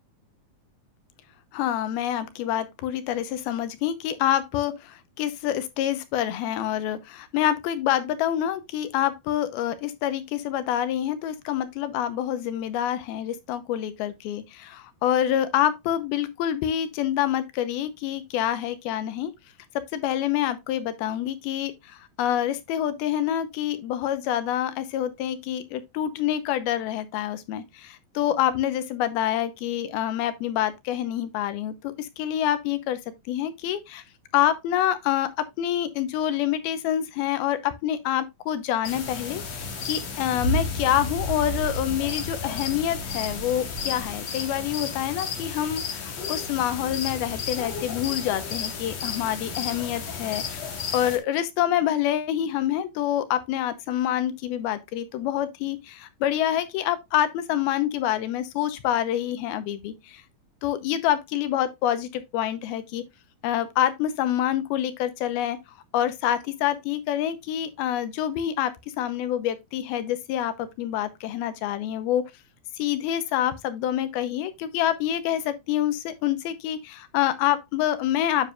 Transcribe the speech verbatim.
हाँ, मैं आपकी बात पूरी तरह से समझ गई कि आप किस स्टेज पर हैं। और मैं आपको एक बात बताऊँ ना कि आप अ, इस तरीके से बता रही हैं, तो इसका मतलब आप बहुत ज़िम्मेदार हैं रिश्तों को लेकर के। और आप बिल्कुल भी चिंता मत करिए कि क्या है, क्या नहीं। सबसे पहले मैं आपको ये बताऊँगी कि अ, रिश्ते होते हैं ना कि बहुत ज़्यादा ऐसे होते हैं कि टूटने का डर रहता है उसमें। तो आपने जैसे बताया कि अ, मैं अपनी बात कह नहीं पा रही हूँ, तो इसके लिए आप ये कर सकती हैं कि आप ना अ, अपनी जो लिमिटेशंस हैं और अपने आप को जानें पहले कि अ, मैं क्या हूँ और अ, मेरी जो अहमियत है वो क्या है। कई बार ये होता है ना कि हम उस माहौल में रहते-रहते भूल जाते हैं कि हमारी अहमियत है। और रिश्तों में भले ही हम हैं, तो आपने आत्मसम्मान की भी बात करी, तो बहुत ही बढ़िया है कि आप आत्मसम्मान के बारे में सोच पा रही हैं अभी भी। तो ये तो आपके लिए बहुत पॉजिटिव पॉइंट है कि अ, आत्मसम्मान को लेकर चलें। और साथ ही साथ ये करें कि अ, जो भी आपके सामने वो व्यक्ति है जिससे आप अपनी बात कहना चाह रही हैं, वो सीधे साफ शब्दों में कहिए, क्योंकि आप ये कह सकती हैं उससे उनसे कि अ, आप मैं आप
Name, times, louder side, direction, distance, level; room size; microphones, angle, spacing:
voice 1, 1.5-19.3 19.9-33.0 33.3-34.0 34.3-50.6 50.9-60.2 60.6-63.0 63.4-65.6 65.9-68.7 69.0-72.3 72.8-78.5, left 11 dB, 80° left, 2.8 m, -27 dB
sound 1, 38.8-51.2, left 3 dB, 50° left, 2.5 m, -32 dB
9.7 x 6.8 x 2.4 m
omnidirectional pair, 4.4 m